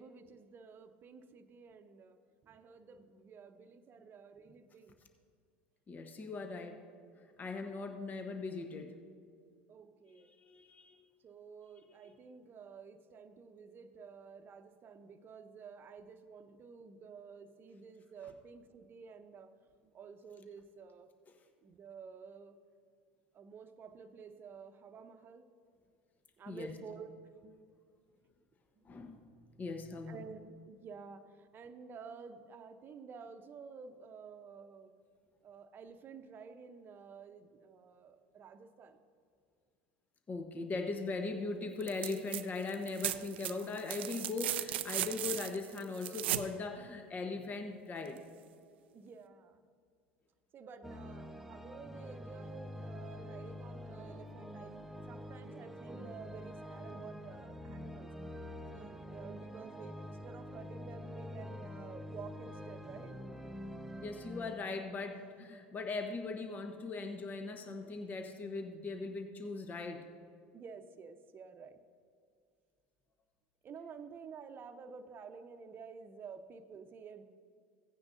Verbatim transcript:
which is the pink city, and uh, I heard the uh, buildings are uh, really pink. Yes, you are right. I have not never visited. Okay, so I think uh, it's time to visit uh, Rajasthan, because uh, I just wanted to uh, see this uh, pink city, and uh, also this uh, the uh, most popular place, uh, Hawa Mahal, Amer Yes, Fort. yes, how? And yeah, and uh, I think there are also uh, uh, elephant ride in uh, uh, Rajasthan. Okay, that is very beautiful elephant ride. I've never think about. I, I will go. I will go Rajasthan also for the elephant ride. Yeah. See, but uh, how do we enjoy uh, riding on uh, elephant? Like sometimes I feel uh, very sad about uh, animals. See, uh, because we, instead of hurting them, we can uh, walk instead, right? Yes, you are right. But but everybody wants to enjoy na something that they will they will be choose right. Yes, yes, you're right. You know, one thing I love about traveling in India is uh, people. See,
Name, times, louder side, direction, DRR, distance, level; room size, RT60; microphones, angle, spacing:
voice 1, 0.0-4.9 9.7-10.3 11.2-19.5 19.8-21.1 21.6-22.6 23.3-25.5 26.4-27.1 27.4-27.7 28.8-28.9 30.1-34.9 35.4-39.0 48.9-49.6 50.5-54.8 55.1-58.1 58.7-63.3 70.5-71.8 73.6-77.2, right 5 dB, 35° right, 9 dB, 0.8 m, -51 dB
voice 2, 5.9-6.8 7.4-8.9 10.4-11.0 26.5-26.7 28.8-29.2 29.6-30.3 40.3-48.2 64.0-70.1, left 3 dB, 30° left, 5 dB, 1.0 m, -39 dB
sound 1, 41.8-42.4 42.7-46.5 48.2-48.3, right 13 dB, 80° right, 0.4 m, -37 dB
sound 2, 50.8-64.6, left 1 dB, 5° right, 0.8 m, -46 dB
16.0 x 9.5 x 2.7 m, 2.2 s
hypercardioid pair, 85°, 6 cm